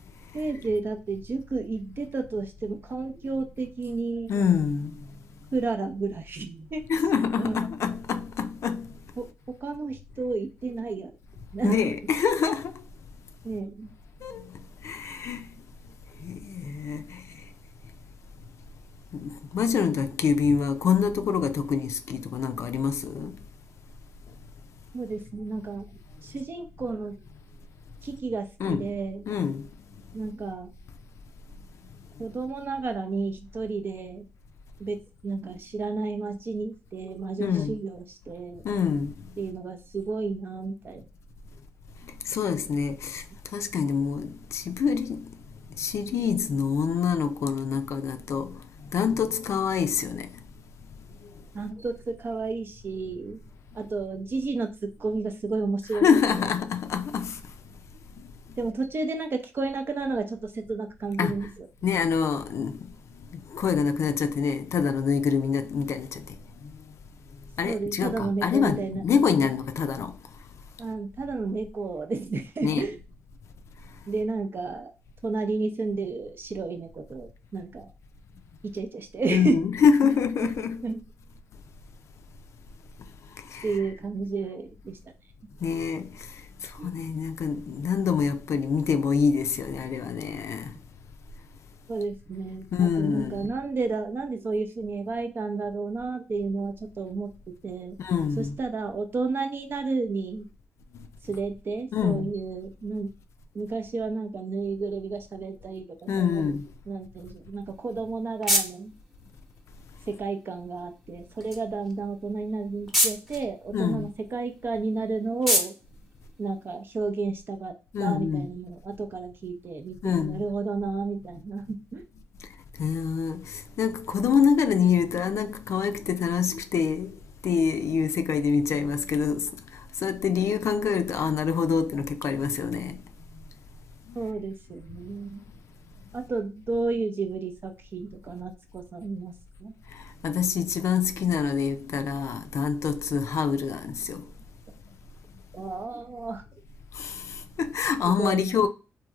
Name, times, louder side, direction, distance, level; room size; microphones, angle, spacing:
voice 1, 0.3-4.3 5.5-6.8 7.4-7.6 9.2-9.3 9.6-11.2 11.5-11.8 13.4-13.9 24.9-27.2 28.0-29.3 30.1-30.7 32.2-34.3 34.8-35.0 35.2-38.7 39.4-41.1 51.5-53.4 53.7-56.0 56.3-56.4 58.6-61.5 67.6-69.1 69.4-69.5 70.8-73.0 74.1-74.9 75.2-77.9 78.6-79.6 80.0-80.1 80.8-81.0 83.6-85.0 86.8-87.0 87.6-87.7 91.9-98.0 98.4-100.5 101.2-103.1 103.5-106.5 106.9-108.9 110.1-115.7 116.4-117.7 118.0-122.0 134.1-135.4 136.1-139.3 139.6-139.7 145.5-146.4 148.0-148.7, right 3 dB, 45° right, 0.5 m, -31 dB
voice 2, 4.3-5.1 6.9-8.9 11.6-12.8 14.2-15.5 16.2-17.5 19.1-23.4 28.6-28.9 29.3-29.7 37.4-37.8 38.6-39.3 42.0-43.2 43.5-45.3 45.8-50.4 51.2-51.3 51.6-51.7 55.9-57.4 58.2-58.3 61.2-61.4 61.8-66.4 66.6-66.8 67.6-70.2 72.6-72.9 79.3-80.9 83.4-83.7 85.6-90.8 92.7-93.5 98.0-98.6 101.9-102.3 106.1-106.7 113.7-114.1 117.9-118.5 120.0-120.4 122.8-133.0 134.1-134.2 139.9-144.3 146.9-148.7, left 6 dB, 70° left, 0.3 m, -26 dB
sound 1, 107.7-117.1, equal, ahead, 0.9 m, -32 dB
3.0 x 2.7 x 2.4 m
cardioid pair, 75°, 5 cm